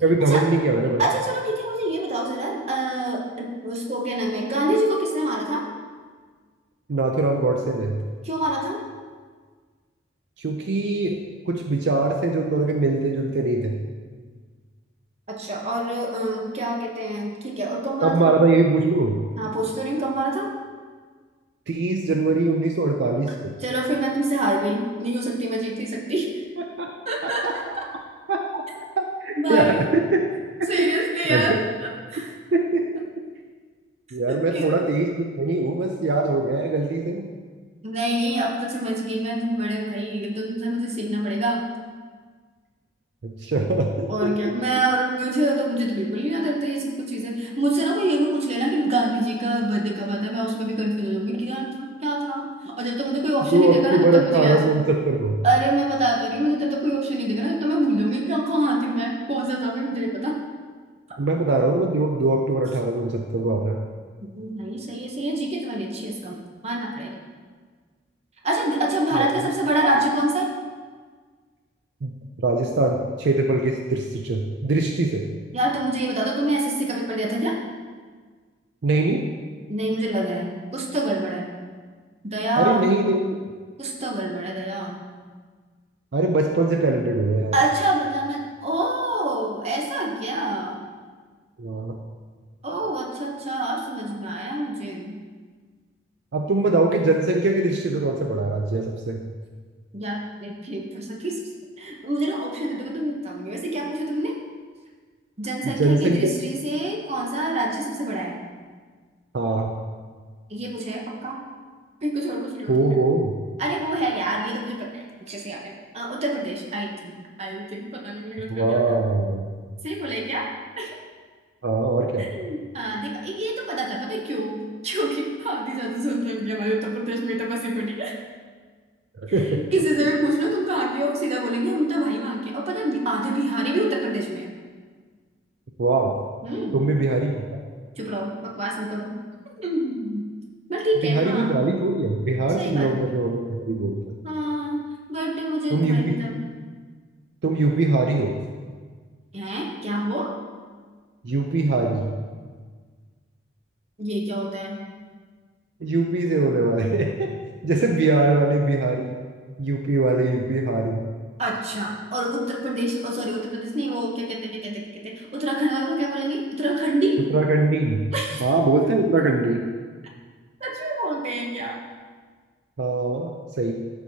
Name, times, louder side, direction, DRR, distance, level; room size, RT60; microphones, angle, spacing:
voice 1, 0.0-1.0 6.9-8.0 10.4-11.2 11.5-13.8 18.0-19.2 21.7-23.5 26.8-26.9 27.2-27.7 28.3-30.3 30.6-30.9 31.3-31.6 32.5-32.8 34.1-37.3 43.2-44.3 53.5-55.4 61.2-63.8 69.1-69.3 72.0-72.1 72.4-75.3 78.8-79.2 82.6-83.2 86.1-87.5 91.6-92.0 96.3-99.2 105.6-106.3 109.3-109.7 112.7-113.3 118.5-119.4 121.6-122.3 129.3-129.6 135.8-136.1 136.7-137.5 141.0-144.1 145.7-146.2 147.4-148.4 151.2-152.1 155.8-157.3 157.6-159.1 159.6-161.0 167.3-168.0 168.4-169.6 172.8-173.7, right 2 dB, 60° right, 3 dB, 0.4 m, -22 dB
voice 2, 1.0-5.6 8.2-8.8 15.3-18.3 19.4-20.5 23.6-26.3 27.1-27.8 29.4-29.9 30.7-31.6 32.1-32.3 34.3-34.8 37.8-41.7 44.1-54.6 55.4-60.3 64.2-66.4 66.6-67.2 68.4-70.5 75.5-77.6 79.7-81.5 82.2-82.8 83.8-85.0 87.5-90.8 92.6-95.2 99.9-101.3 101.8-104.4 105.4-108.4 110.5-111.4 112.0-112.7 113.6-118.9 119.8-120.5 120.8-121.0 122.2-124.6 124.8-128.1 129.7-134.5 136.4-136.8 138.0-139.2 139.6-140.2 140.7-141.5 142.6-143.0 144.2-144.8 145.1-146.4 149.3-150.3 154.0-154.8 161.4-167.2 168.1-168.5 170.6-171.8, right 1 dB, 35° right, -1 dB, 0.9 m, -26 dB
12.5 x 4.5 x 2.8 m, 1.5 s
head